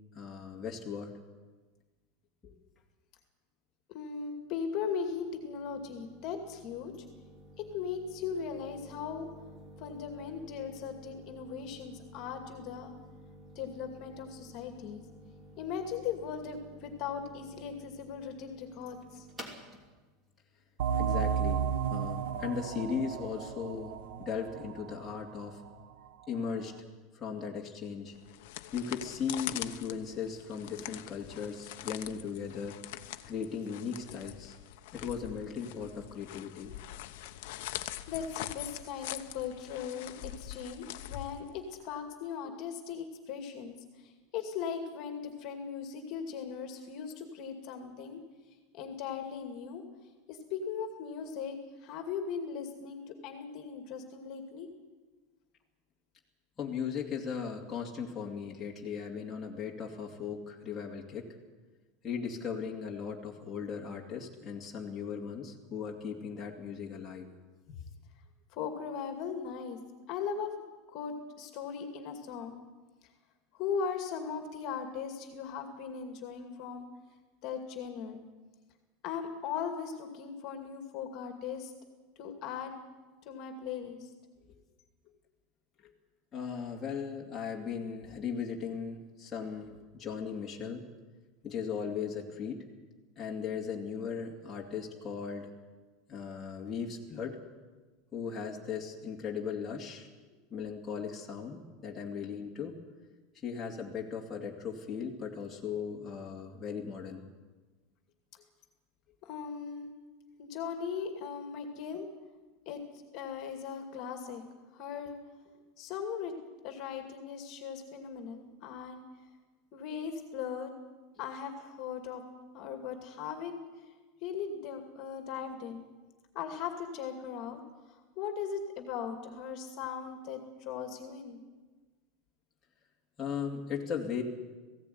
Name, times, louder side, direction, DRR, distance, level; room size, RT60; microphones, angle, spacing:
voice 1, 0.1-1.1 2.4-2.6 21.0-25.6 26.3-26.7 27.1-28.2 28.7-32.8 33.3-34.5 34.9-36.7 56.6-61.3 62.0-67.3 85.8-85.9 86.3-90.8 91.4-92.6 93.2-95.5 96.1-97.4 98.1-100.1 100.5-102.8 103.4-107.2 133.2-134.2, left 6 dB, 15° left, -3 dB, 2.5 m, -37 dB
voice 2, 3.9-6.9 7.6-9.3 9.8-12.9 13.6-15.0 15.6-19.3 38.1-48.2 48.7-49.8 50.3-54.7 67.7-67.8 68.5-69.8 70.1-70.5 70.9-72.6 73.6-76.9 77.4-78.2 79.0-81.7 82.2-82.7 83.2-84.1 109.2-109.9 110.4-112.1 112.7-112.8 113.1-114.4 114.7-115.2 115.8-116.4 116.6-119.0 119.7-120.7 121.2-122.2 122.5-123.6 124.2-125.8 126.3-127.6 128.2-131.4, left 7 dB, 40° left, 5 dB, 2.3 m, -38 dB
sound 1, 4.3-21.9, equal, 10° right, 3.0 m, -53 dB
sound 2, 20.8-26.1, right 8 dB, 75° right, 1.2 m, -33 dB
sound 3, 28.2-41.9, left 14 dB, 65° left, 1.0 m, -43 dB
19.0 x 16.5 x 9.4 m, 1.3 s
supercardioid pair, 170°, 0 cm